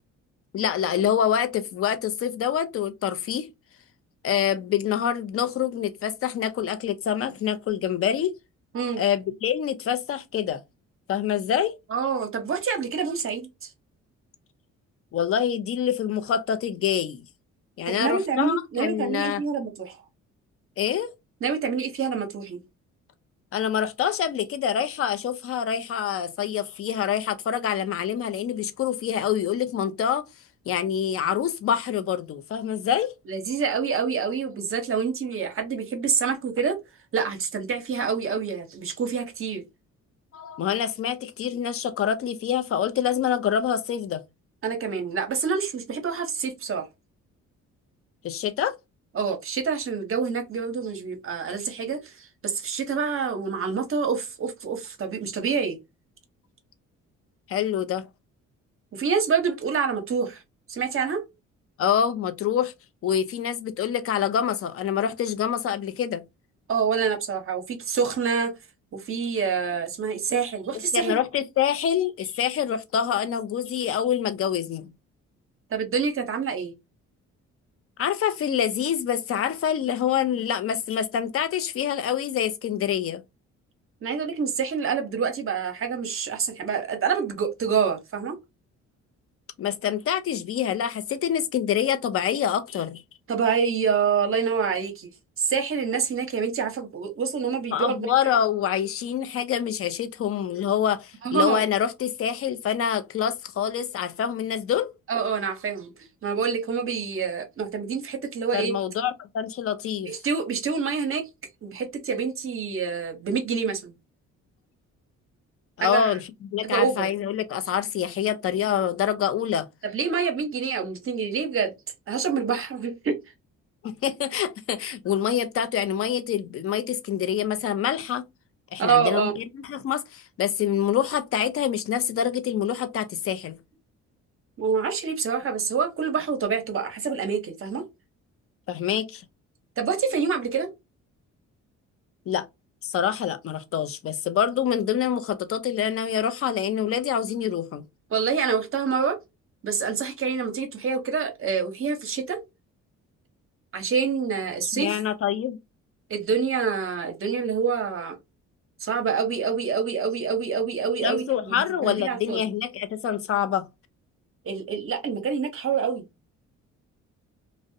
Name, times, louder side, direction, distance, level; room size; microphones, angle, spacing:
voice 1, 0.5-3.5 4.2-8.3 9.0-10.6 11.1-11.8 15.1-17.2 17.8-19.4 20.8-21.1 23.5-30.3 30.7-33.1 40.3-44.2 48.2-48.8 57.5-58.0 61.8-62.7 63.0-66.2 70.7-74.9 78.0-83.2 89.6-93.0 97.7-104.9 108.5-110.1 115.8-119.7 123.8-128.2 128.7-133.6 138.7-139.2 142.3-142.5 142.8-147.8 154.7-155.6 161.0-163.7, left 9 dB, 50° left, 0.5 m, -26 dB
voice 2, 11.9-13.5 17.9-20.0 21.4-22.6 33.3-36.8 37.1-39.6 44.6-46.9 49.1-55.8 58.9-60.4 60.7-61.3 66.7-68.5 68.9-71.2 75.7-76.7 84.0-88.4 93.3-95.1 95.4-98.1 101.2-101.6 105.1-105.9 106.2-108.8 110.1-111.3 111.6-113.9 115.8-116.2 116.6-117.1 119.8-121.7 122.1-123.2 128.8-129.3 134.6-137.9 139.8-140.7 148.1-149.2 149.6-152.4 153.7-155.0 156.1-158.2 158.8-162.4 164.4-166.0, right 6 dB, 45° right, 0.7 m, -26 dB
2.4 x 2.0 x 2.6 m
cardioid pair, 90°, 30 cm